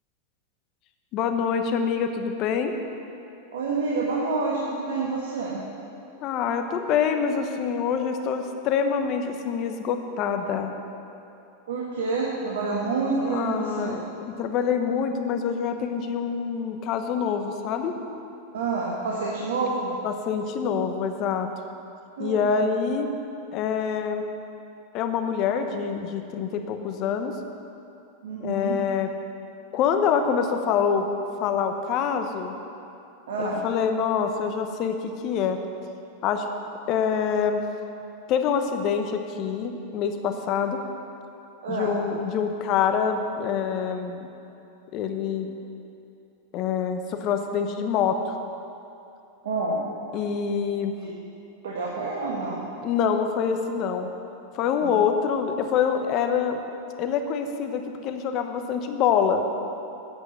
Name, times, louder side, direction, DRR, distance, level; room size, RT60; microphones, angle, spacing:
voice 1, 1.1-2.7 6.2-10.8 13.3-17.9 20.0-21.5 22.2-23.1 23.5-24.2 24.9-27.3 28.4-29.1 29.7-31.1 31.4-32.5 33.4-35.6 36.2-36.4 36.9-37.6 38.3-40.8 41.7-44.3 44.9-45.6 46.5-48.4 50.1-50.9 52.8-54.1 54.5-56.6 57.0-59.4, left 7 dB, 45° left, 6 dB, 0.9 m, -26 dB
voice 2, 3.5-5.6 11.7-13.9 18.5-19.9 22.2-22.4 28.2-28.8 33.3-33.6 41.6-42.0 49.4-49.8 51.0-51.1 51.6-52.7 54.8-54.9, right 3 dB, 85° right, -4 dB, 1.4 m, -28 dB
8.3 x 5.9 x 7.9 m, 2.8 s
hypercardioid pair, 125°, 0 cm